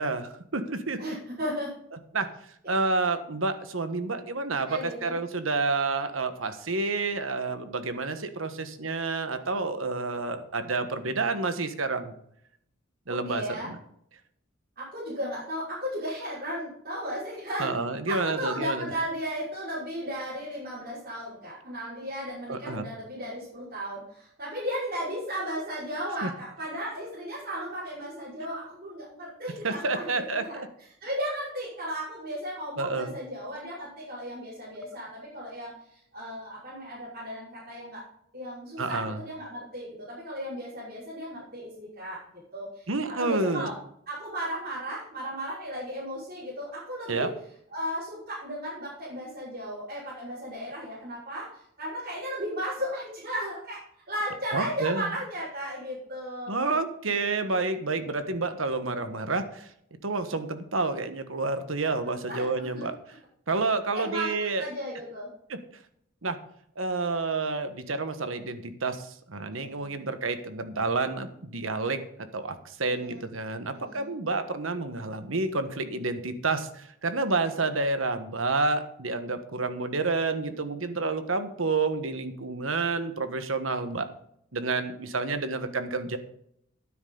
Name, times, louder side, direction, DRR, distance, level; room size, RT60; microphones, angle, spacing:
voice 1, 0.0-1.0 2.1-2.3 2.7-12.1 13.1-13.8 17.6-18.9 22.5-22.9 26.2-26.3 29.6-30.7 32.8-33.1 38.8-39.2 42.9-43.7 47.1-47.3 54.5-55.1 56.5-59.7 60.0-62.9 63.5-64.7 65.5-65.6 66.2-66.4 66.8-84.1 84.5-86.2, right 3 dB, 85° right, 10 dB, 1.4 m, -29 dB
voice 2, 1.0-1.7 4.7-5.1 13.1-13.7 14.8-17.8 18.1-30.6 31.0-38.0 38.3-42.2 42.5-43.8 44.1-47.3 47.7-53.8 54.1-56.8 61.8-62.9 63.9-65.3 69.5-70.0 72.9-73.2 73.7-74.1, equal, 50° right, -9 dB, 5.7 m, -35 dB
12.5 x 10.0 x 4.0 m, 0.70 s
head